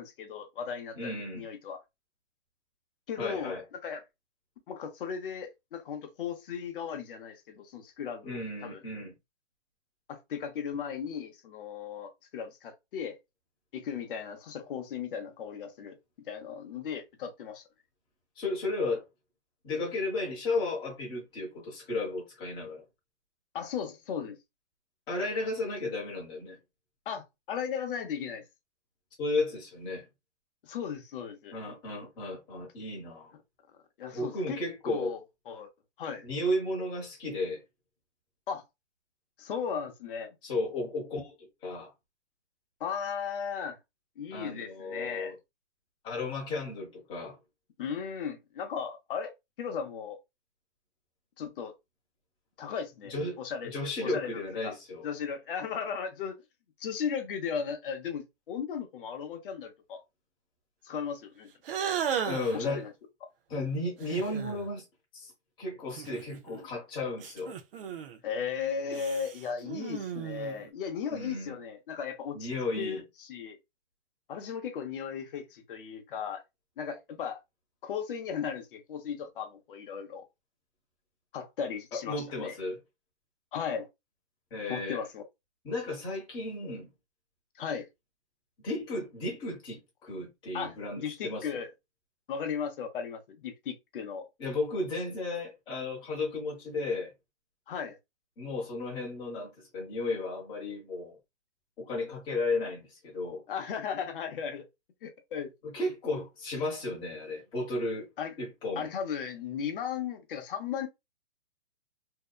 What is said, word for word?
ですけど、話題になった匂いとは。けど、はいはい、なんか、なんかそれで、なんか本当香水代わりじゃないですけど、そのスクラブ、多分、あってかける前に、そのスクラブ使っていくみたいな、そしたら香水みたいな香りがするみたいなので歌ってましたね。それ、それは出かける前にシャワーを浴びるっていうこと、スクラブを使いながら。あ、そうです、そうです。洗い流さなきゃダメなんだよね。あ、洗い流さないといけないです。そういうやつですよね。そうです、そうです。うんうんうんうん、いいな。いや、僕も結構、はい、匂い物が好きで。あ、そうなんですね。そう、お、お香とか。ああ、いいですね。アロマキャンドルとか。うん、なんか、あれ、ヒロさんも、ちょっと、高いですね。おしゃれ。女子力ではないですよ。女子力。あ、まあまあ、女女子力ではない。でも、女の子もアロマキャンドルとか使いますよね。うん。おしゃれな人とか。に、匂い物が結構好きで結構買っちゃうんですよ。ええー、いや、いいですね。いや、匂いいいですよね。なんかやっぱ落ち着くし、私も結構匂いフェチというか、なんかやっぱ香水にはなるんですけど、香水とかもこういろいろ買ったりしましたね。持ってます？はい。えー、持ってますもん。なんか最近、はい。ディプ、ディプティックっていうブランド知ってます？ディプティック。わかります、わかります。ディプティックの。いや、僕、全然、あの、家族持ちで、はい。もうその辺の、なんですか、匂いはあんまりもう、お金かけられないんですけど、はいはい。結構しますよね、あれ。ボトルいっぽん。あれ、多分、にまん、てかさんまん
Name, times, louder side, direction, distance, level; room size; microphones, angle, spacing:
voice 1, 0.0-1.8 3.1-4.0 4.7-8.8 10.1-13.2 13.7-17.6 23.5-24.4 27.1-28.4 30.6-31.6 34.0-35.7 36.0-36.3 38.5-38.6 39.4-40.3 42.8-43.8 44.2-45.3 47.8-49.3 49.6-50.2 51.4-51.7 52.6-53.7 54.0-54.7 55.0-56.4 56.8-60.0 60.8-61.5 62.5-62.9 68.2-72.5 72.8-73.6 74.3-76.4 76.8-77.4 77.8-80.3 81.3-82.5 83.5-83.9 84.7-85.2 87.6-87.9 90.5-91.7 92.3-94.3 97.7-98.0 103.5-104.6 105.0-105.5 108.2-108.3 108.8-110.9, left 7 dB, 50° left, 0.7 m, -36 dB
voice 2, 1.0-1.4 3.2-3.6 8.2-9.1 18.4-19.0 19.6-22.8 25.1-26.6 29.2-30.0 31.5-33.3 34.1-35.1 36.2-37.6 40.4-41.9 44.3-45.3 46.0-47.4 53.1-53.4 53.6-55.1 62.2-62.8 63.5-64.8 65.1-65.3 65.6-67.5 71.1-71.5 72.3-73.0 81.9-82.8 84.5-85.0 85.6-86.9 88.6-91.5 94.4-97.1 98.4-101.2 101.8-103.4 105.6-108.1 108.4-108.9, left 2 dB, 15° left, 0.8 m, -34 dB
sound 1, 61.6-62.6 64.0-64.7 65.9-66.7 67.2-68.2 68.9-70.7, right 8 dB, 50° right, 0.5 m, -35 dB
2.7 x 2.0 x 2.3 m
hypercardioid pair, 150°, 35 cm